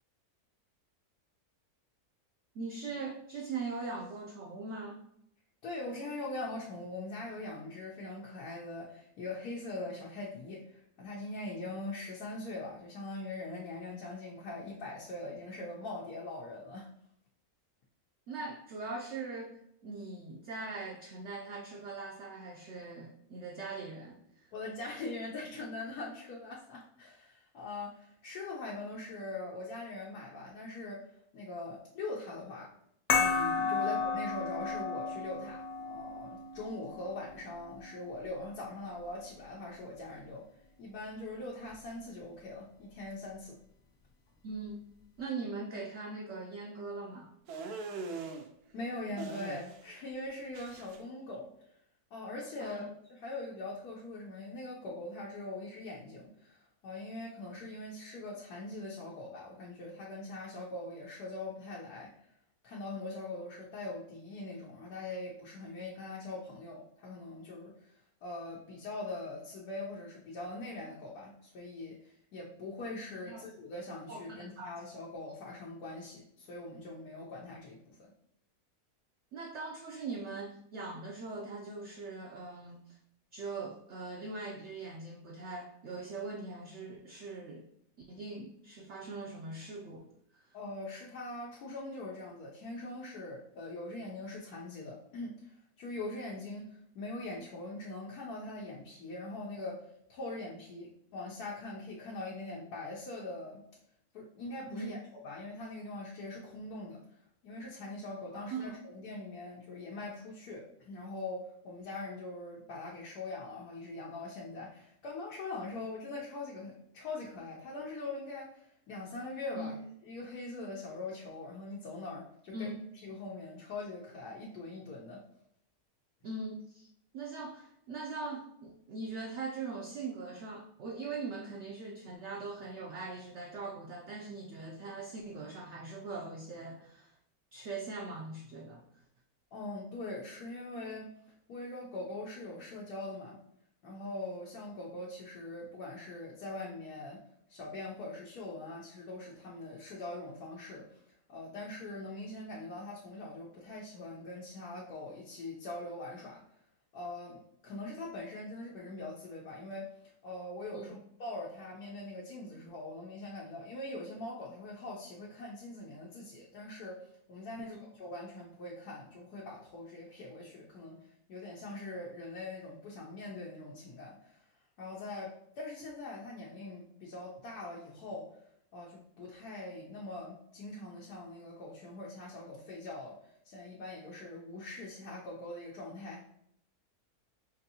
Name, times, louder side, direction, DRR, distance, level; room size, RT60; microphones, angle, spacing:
voice 1, 2.5-5.0 18.3-24.5 33.8-33.9 44.4-47.3 52.6-52.9 73.2-73.4 74.1-74.7 79.3-83.0 83.3-87.6 88.1-90.5 104.7-105.0 108.3-108.7 119.5-119.7 122.5-122.8 126.2-137.1 137.5-138.8 160.7-161.0 167.6-167.8, right 3 dB, 70° right, 0 dB, 0.7 m, -41 dB
voice 2, 5.6-16.9 24.5-31.0 31.3-32.7 33.2-40.5 40.8-43.6 48.7-51.5 52.1-62.3 62.6-78.1 90.5-99.8 100.1-103.6 104.1-107.0 107.4-119.7 120.0-122.7 123.0-125.2 139.5-141.1 141.5-143.4 143.8-147.2 147.5-151.0 151.3-156.4 156.9-159.9 160.2-174.4 174.8-178.3 178.7-183.2 183.4-186.3, left 2 dB, 85° left, -4 dB, 1.2 m, -42 dB
sound 1, 33.1-38.2, left 5 dB, 55° left, 0.8 m, -33 dB
sound 2, 47.5-48.5 49.2-49.9 50.2-51.0, right 4 dB, 85° right, 1.1 m, -41 dB
5.0 x 2.6 x 2.7 m, 0.73 s
omnidirectional pair, 1.6 m